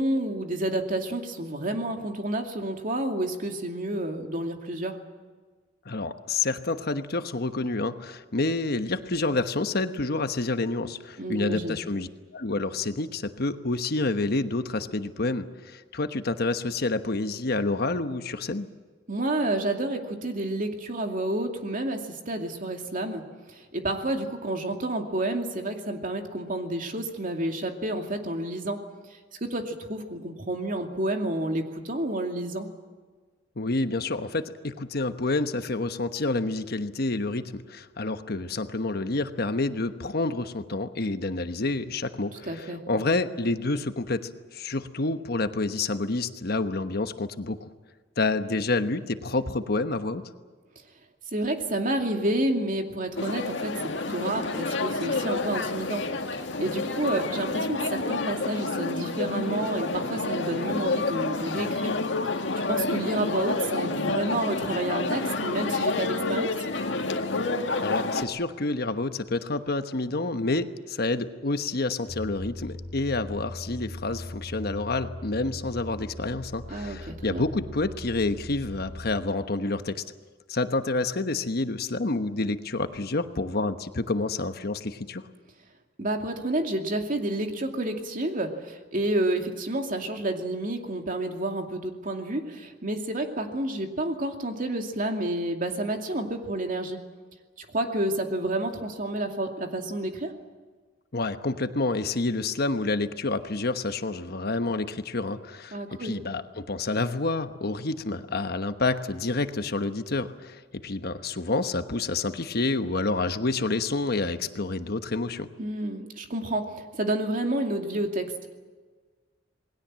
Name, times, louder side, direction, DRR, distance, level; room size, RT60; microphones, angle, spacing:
voice 1, 0.0-5.0 11.2-11.8 19.1-23.2 23.5-28.9 29.4-32.7 42.5-42.8 51.3-53.7 54.1-61.9 62.3-66.5 76.7-77.4 86.0-97.0 97.6-100.3 105.7-106.1 115.6-118.3, right 1 dB, 45° right, 4 dB, 2.6 m, -30 dB
voice 2, 5.8-18.7 33.6-47.6 48.2-50.2 67.8-80.0 80.5-85.3 101.1-115.5, left 3 dB, 55° left, 9 dB, 1.1 m, -28 dB
sound 1, 53.2-68.2, left 3 dB, 80° left, 1.9 m, -29 dB
sound 2, 72.1-79.1, left 1 dB, 10° left, 5.7 m, -40 dB
28.0 x 20.5 x 7.6 m, 1.4 s
head